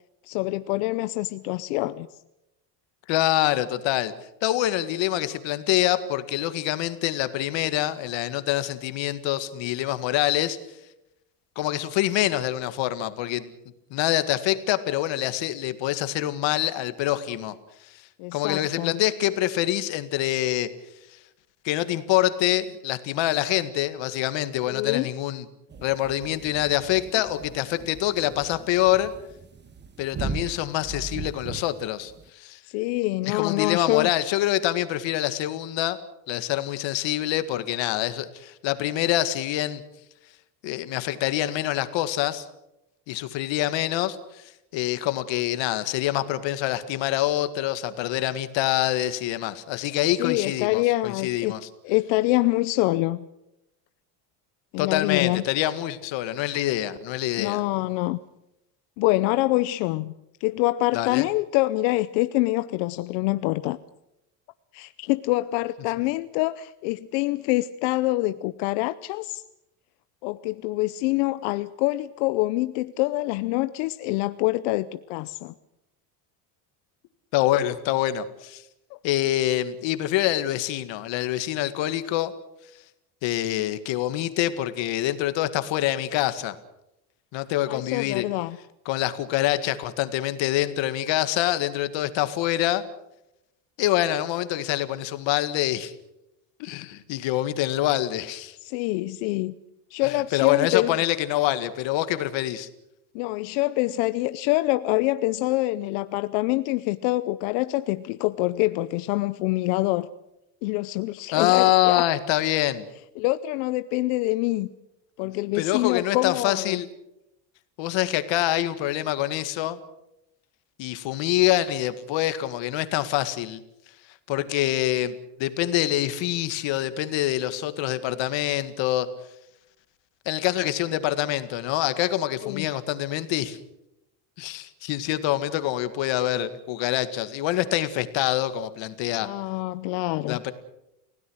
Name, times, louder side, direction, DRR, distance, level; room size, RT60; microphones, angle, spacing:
voice 1, 0.3-2.1 18.2-18.9 24.7-25.1 32.7-34.1 50.2-51.5 51.8-53.3 54.7-55.5 57.4-58.2 59.0-63.8 64.7-69.4 70.2-75.5 87.7-88.6 98.6-99.5 99.9-101.0 103.1-110.1 110.6-112.1 113.2-114.7 115.2-116.8 132.4-132.7 139.2-140.4, left 19 dB, 90° left, 13 dB, 0.9 m, -25 dB
voice 2, 3.1-4.1 4.4-10.6 11.6-13.5 13.9-17.5 17.9-18.0 18.3-20.7 21.6-25.5 25.8-29.1 30.0-32.6 33.2-36.0 36.3-39.8 40.6-42.5 43.1-44.2 44.7-51.7 54.8-57.6 60.9-61.3 77.3-78.6 79.0-82.3 83.2-86.6 87.3-88.3 88.9-92.8 93.8-95.9 96.6-98.6 100.0-102.7 111.3-112.9 115.5-116.9 117.8-119.8 120.8-123.6 124.3-125.1 125.4-129.1 130.3-133.6 134.4-139.3 140.3-140.5, left 14 dB, 60° left, 11 dB, 2.0 m, -25 dB
sound 1, 25.7-32.3, right 5 dB, 20° right, 1.1 m, -38 dB
29.5 x 17.0 x 6.4 m, 0.86 s
cardioid pair, 140°, 49 cm